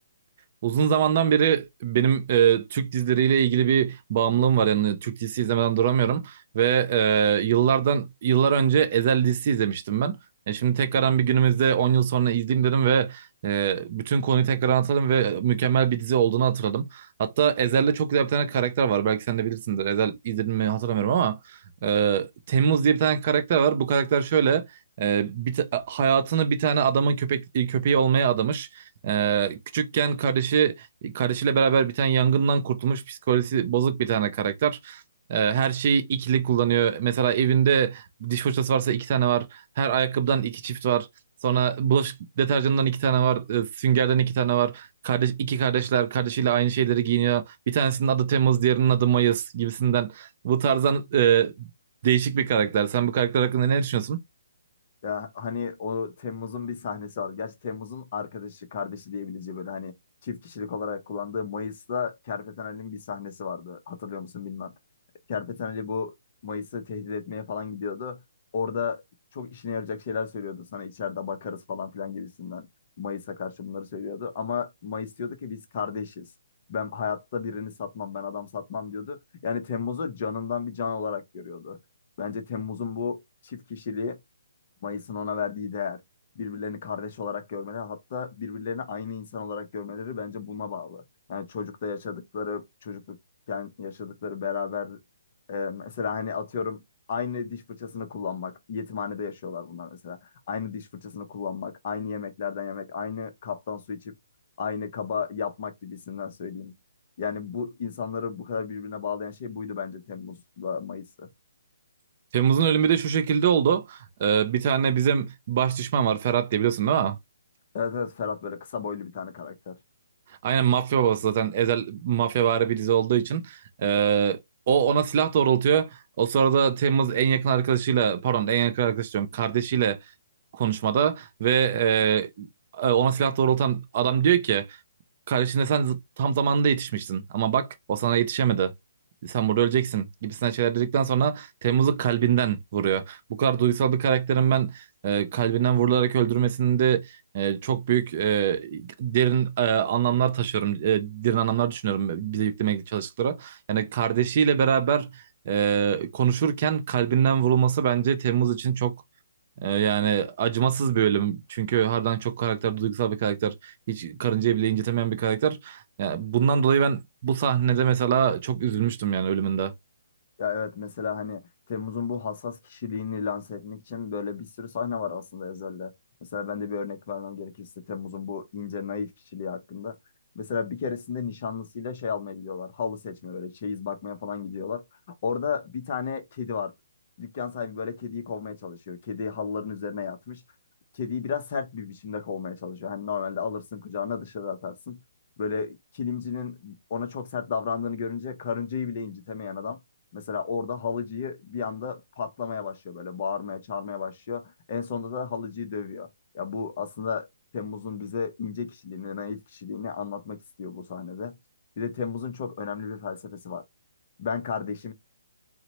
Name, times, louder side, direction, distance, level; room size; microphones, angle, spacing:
voice 1, 0.6-10.2 10.5-24.6 25.0-35.0 35.3-41.1 41.4-51.7 52.0-54.2 112.3-117.2 120.4-124.4 124.7-125.9 126.2-130.0 130.5-132.5 132.8-134.7 135.3-138.7 139.2-158.9 159.6-169.7, right 8 dB, 30° right, 0.4 m, -23 dB
voice 2, 55.0-60.0 60.2-64.7 65.3-66.1 66.4-68.2 68.5-69.0 69.3-72.7 73.0-76.3 76.7-81.8 82.2-84.2 84.8-86.0 86.3-91.0 91.3-93.2 93.5-95.0 95.5-96.8 97.1-100.2 100.5-104.1 104.6-106.7 107.2-111.3 117.7-119.8 170.4-171.4 171.7-175.9 176.2-180.0 180.3-184.8 185.2-186.7 187.2-190.4 190.9-195.0 195.4-199.8 200.1-206.1 206.3-207.3 207.5-211.4 211.8-213.6 214.2-214.9, left 6 dB, 30° left, 0.6 m, -33 dB
4.1 x 2.0 x 2.9 m
hypercardioid pair, 180°, 0 cm